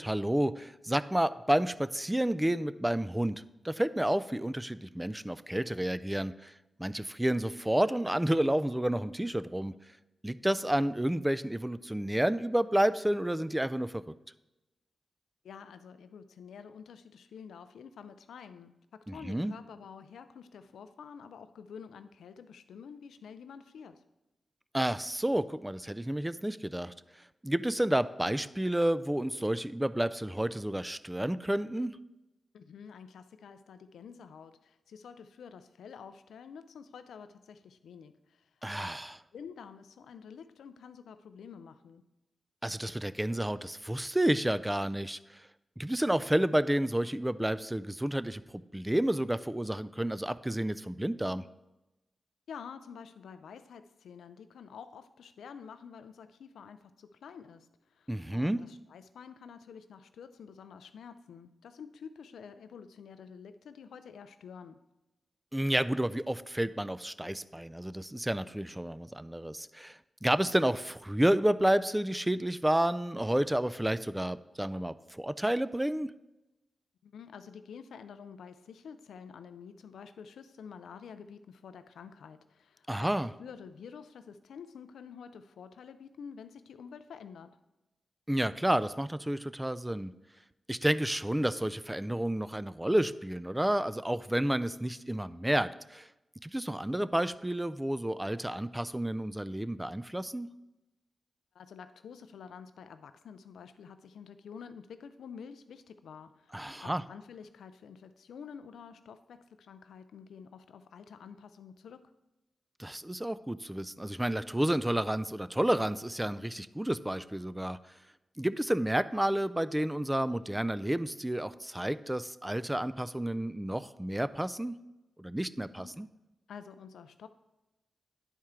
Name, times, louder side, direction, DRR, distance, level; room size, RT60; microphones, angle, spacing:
voice 1, 0.0-3.4 3.6-6.5 6.8-9.7 10.2-14.1 19.1-19.5 24.7-26.9 27.4-31.9 38.6-39.2 42.6-45.4 45.8-51.4 58.1-58.6 65.5-76.1 82.9-83.3 88.3-90.1 90.7-96.1 96.4-100.5 106.5-107.0 112.8-117.8 118.4-124.7 125.2-126.1, right 1 dB, 10° right, 14 dB, 0.4 m, -30 dB
voice 2, 15.4-24.0 32.5-38.5 38.8-38.9 39.3-42.1 52.5-57.7 57.9-64.8 77.0-87.6 101.5-112.0 125.8-125.9 126.5-127.3, left 6 dB, 90° left, 11 dB, 0.4 m, -49 dB
10.0 x 4.4 x 3.6 m, 0.98 s
cardioid pair, 45°, 0 cm